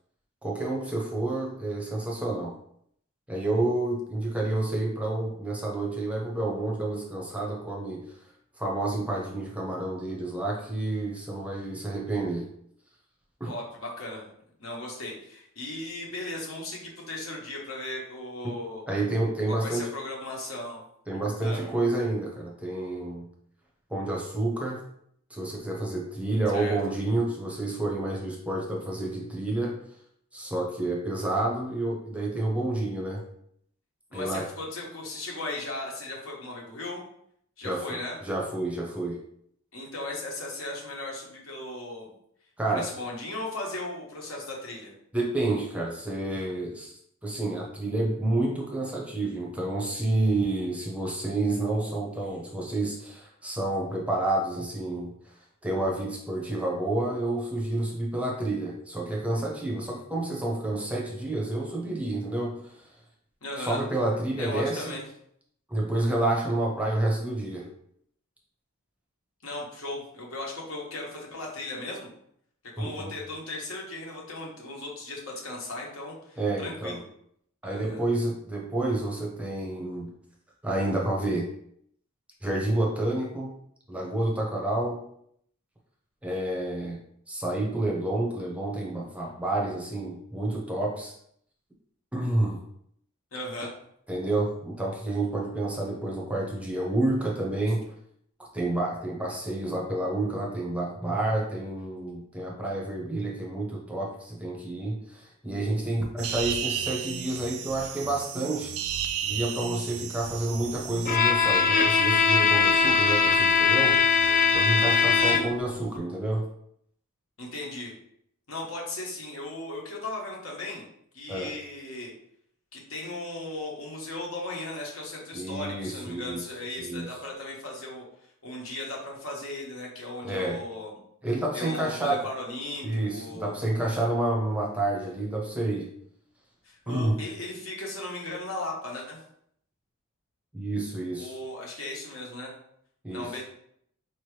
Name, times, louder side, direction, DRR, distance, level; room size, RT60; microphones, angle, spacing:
voice 1, 0.4-2.5 3.3-8.1 8.6-12.5 13.4-13.5 18.9-19.9 21.1-23.3 23.9-24.8 25.3-29.8 30.3-33.2 34.1-34.5 37.6-39.2 42.6-42.9 45.1-55.4 55.6-62.9 63.6-65.0 65.7-67.7 72.8-73.2 76.4-77.0 77.6-80.1 80.6-81.5 82.4-83.5 83.9-85.0 86.2-87.0 87.3-91.1 92.1-92.6 94.1-97.8 98.4-108.7 109.2-114.0 114.5-116.5 121.3-121.5 125.3-126.4 126.8-127.1 130.2-130.6 131.2-132.2 132.8-135.9 136.9-137.2 140.5-141.4 143.0-143.4, right 2 dB, 5° right, -2 dB, 0.7 m, -29 dB
voice 2, 13.4-14.2 14.6-18.8 19.5-20.8 21.4-21.6 26.5-26.8 34.1-37.0 37.6-38.2 39.7-42.1 42.7-44.9 63.4-63.8 64.4-65.0 69.4-72.1 72.8-77.0 77.6-78.0 93.3-93.7 115.2-115.5 117.4-117.9 118.5-120.8 121.1-122.1 122.7-128.0 128.4-130.9 131.5-133.6 136.6-139.2 141.1-142.5 143.1-143.4, left 2 dB, 70° left, -2 dB, 1.2 m, -37 dB
sound 1, 106.2-111.2, right 9 dB, 85° right, 0.4 m, -33 dB
Bowed string instrument, 111.1-115.7, left 5 dB, 40° left, 0.4 m, -21 dB
4.5 x 3.0 x 3.2 m, 0.70 s
head